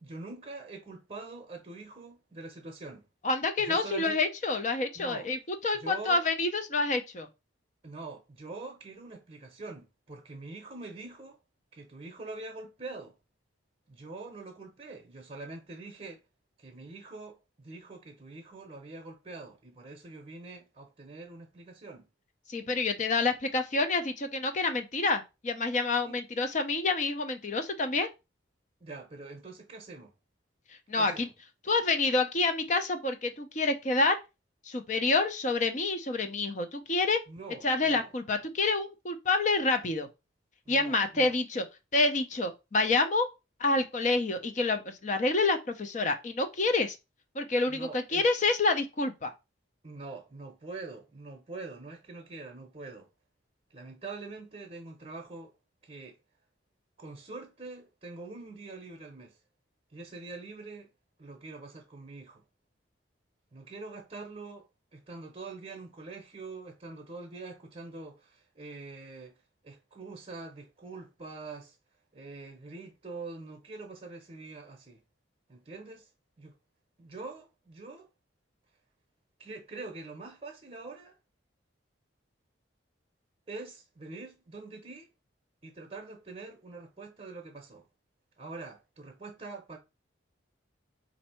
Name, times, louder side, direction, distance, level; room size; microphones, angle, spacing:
voice 1, 0.0-3.0 3.6-4.2 4.9-5.3 5.7-6.2 7.8-11.4 11.7-13.1 13.9-16.2 16.6-22.1 26.0-26.2 28.8-30.1 31.0-31.3 37.3-38.1 40.7-41.3 47.7-48.2 49.8-53.1 53.7-55.5 55.8-56.2 57.0-59.4 59.9-60.9 61.2-62.4 63.5-64.7 64.9-69.4 69.6-71.8 72.1-75.0 75.5-76.1 76.4-76.5 77.0-78.1 79.4-81.1 83.5-85.1 85.6-87.8 88.4-89.8, right 3 dB, 30° right, 0.7 m, -44 dB
voice 2, 3.2-7.3 22.5-28.1 30.9-31.3 31.6-34.2 34.7-37.2 37.6-40.1 40.7-41.6 41.9-43.3 43.6-47.0 47.3-49.3, left 3 dB, 40° left, 0.5 m, -28 dB
4.3 x 2.6 x 4.3 m
head